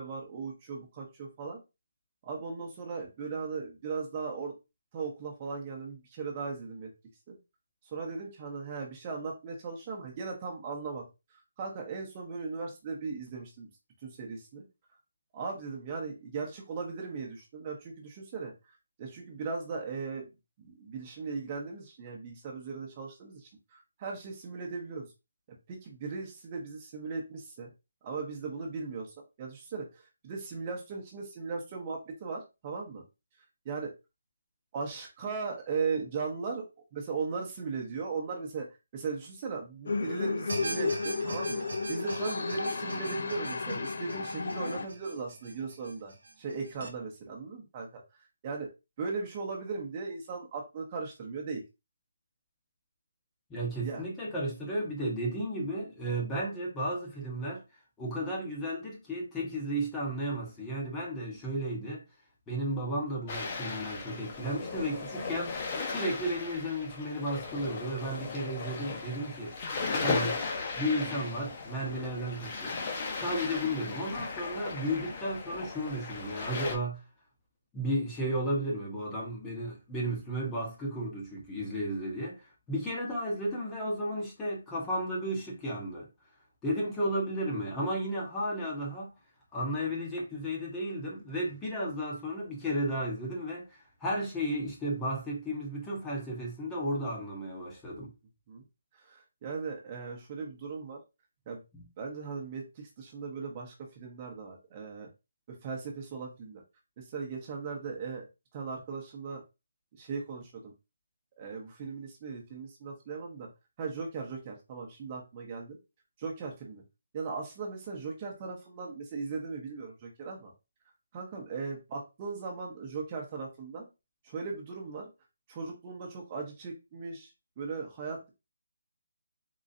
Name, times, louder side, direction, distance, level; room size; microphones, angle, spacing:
voice 1, 0.0-1.6 2.2-4.5 4.9-6.9 7.3-7.4 7.9-11.0 11.6-13.7 14.0-14.6 15.3-18.5 19.0-20.2 20.6-25.1 25.7-27.7 28.0-33.0 33.6-33.9 34.7-36.7 36.9-38.7 38.9-41.6 41.9-48.0 48.4-48.7 49.0-51.6 53.8-54.0 98.5-98.6 99.0-101.0 101.5-101.6 102.0-105.1 105.5-106.6 107.0-108.3 108.5-109.4 109.9-110.7 111.4-113.5 113.8-115.8 116.2-116.8 117.1-120.5 121.1-123.9 124.2-125.1 125.5-128.3, right 4 dB, 25° right, 0.9 m, -38 dB
sound 1, 39.9-44.9, left 4 dB, 60° left, 0.5 m, -33 dB
sound 2, 40.5-46.9, right 3 dB, 65° right, 0.9 m, -42 dB
voice 2, 53.5-57.6 58.0-62.0 62.5-69.5 70.0-70.4 70.8-72.8 73.2-77.0 77.7-86.1 86.6-89.1 89.5-98.1 101.7-101.8, equal, 10° left, 1.0 m, -33 dB
sound 3, 63.3-76.7, left 4 dB, 30° left, 1.0 m, -36 dB
3.9 x 3.0 x 2.6 m
figure-of-eight pair, 165°, 0 cm